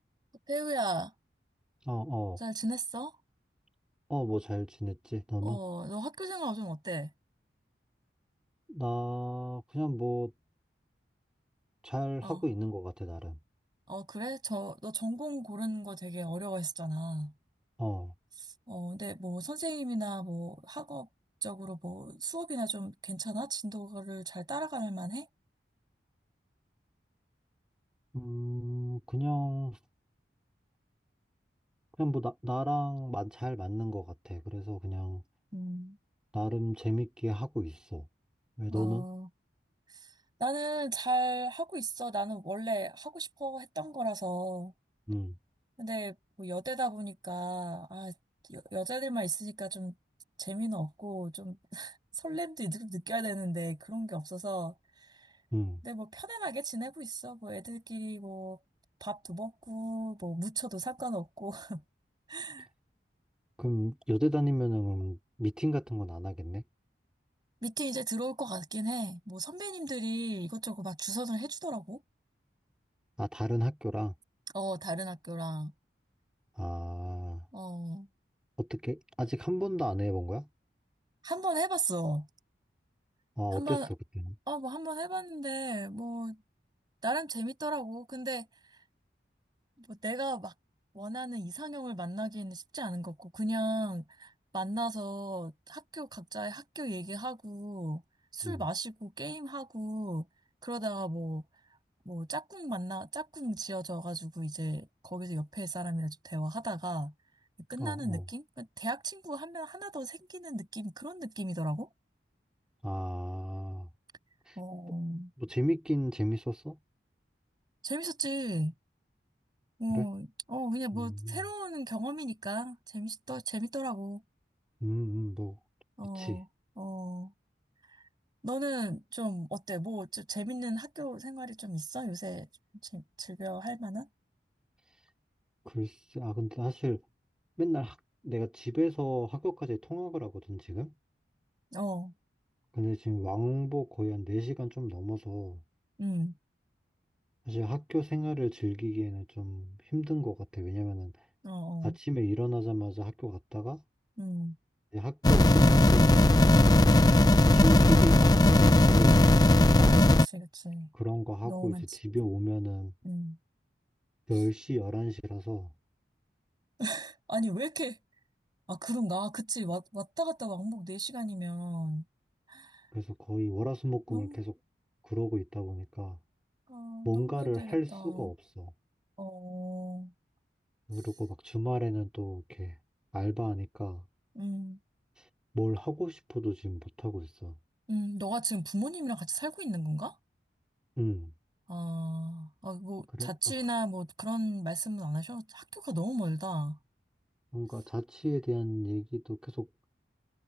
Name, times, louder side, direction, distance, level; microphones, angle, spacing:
voice 1, 0.5-1.1 2.4-3.1 5.4-7.1 12.2-12.4 13.9-17.3 18.7-21.1 21.4-25.3 35.5-36.0 38.7-39.3 40.4-44.7 45.8-48.1 48.5-49.9 50.4-54.7 55.8-58.6 59.0-61.8 62.3-62.7 67.6-72.0 74.5-75.7 77.5-78.1 81.2-82.3 83.5-83.9 84.5-86.4 87.0-88.5 89.8-90.5 90.9-98.0 98.3-100.3 100.6-101.4 102.1-107.1 107.7-111.9 114.6-115.3 117.8-118.7 119.8-124.2 126.0-126.5 126.8-127.3 128.4-132.5 132.8-134.1 141.7-142.1 146.0-146.3 151.4-152.0 154.2-154.6 159.7-160.9 161.4-162.0 163.0-163.4 166.8-168.0 168.7-172.0 172.5-172.8 174.1-174.4 176.7-178.3 179.2-180.1 184.4-184.8 187.9-190.2 191.7-196.8, right 1 dB, 25° right, 7.2 m, -36 dB
voice 2, 1.8-2.4 4.1-5.6 8.7-10.3 11.8-13.4 17.8-18.1 28.1-29.8 32.0-35.2 36.3-38.1 38.6-39.1 45.1-45.4 55.5-55.8 63.6-66.6 73.2-74.1 76.6-77.5 78.6-80.5 83.4-83.9 84.1-84.3 98.4-98.6 107.8-108.2 112.8-113.9 114.4-114.6 115.4-116.8 119.9-120.1 120.9-121.4 124.8-125.6 126.1-126.4 135.6-137.0 137.6-138.0 138.2-140.9 142.7-145.6 147.5-151.3 151.8-153.8 154.9-156.6 157.5-159.6 160.9-162.9 164.3-165.7 172.9-174.5 175.0-176.2 177.0-178.7 180.9-182.7 183.1-184.0 185.2-185.3 185.5-187.5 191.0-191.3 193.1-193.5 197.5-199.7, equal, 5° right, 4.5 m, -33 dB
sound 1, 155.2-160.3, left 1 dB, 20° left, 0.6 m, -19 dB
head